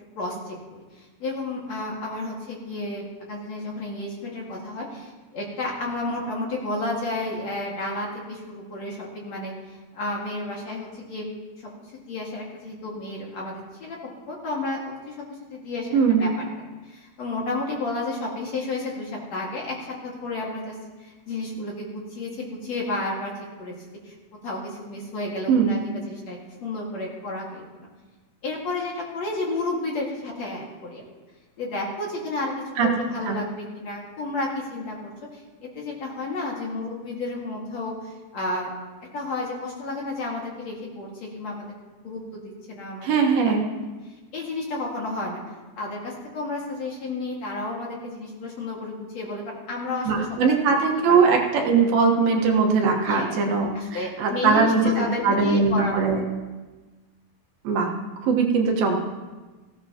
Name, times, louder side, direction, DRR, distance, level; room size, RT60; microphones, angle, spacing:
voice 1, 0.2-11.3 11.6-14.0 14.3-15.2 15.5-16.5 16.8-23.3 23.6-23.7 24.1-24.2 24.4-27.9 28.4-31.0 31.6-35.0 35.3-38.7 39.1-41.6 42.0-43.1 43.4-43.9 44.3-45.4 45.8-50.3 51.1-51.2 53.1-53.4 53.7-56.2, left 2 dB, 50° left, -2 dB, 2.8 m, -32 dB
voice 2, 15.9-16.2 25.5-25.7 32.8-32.9 33.3-33.4 43.0-43.7 50.0-56.2 57.6-57.9 58.2-59.0, right 5 dB, 75° right, 1 dB, 3.1 m, -21 dB
18.5 x 15.5 x 2.9 m, 1.3 s
omnidirectional pair, 4.4 m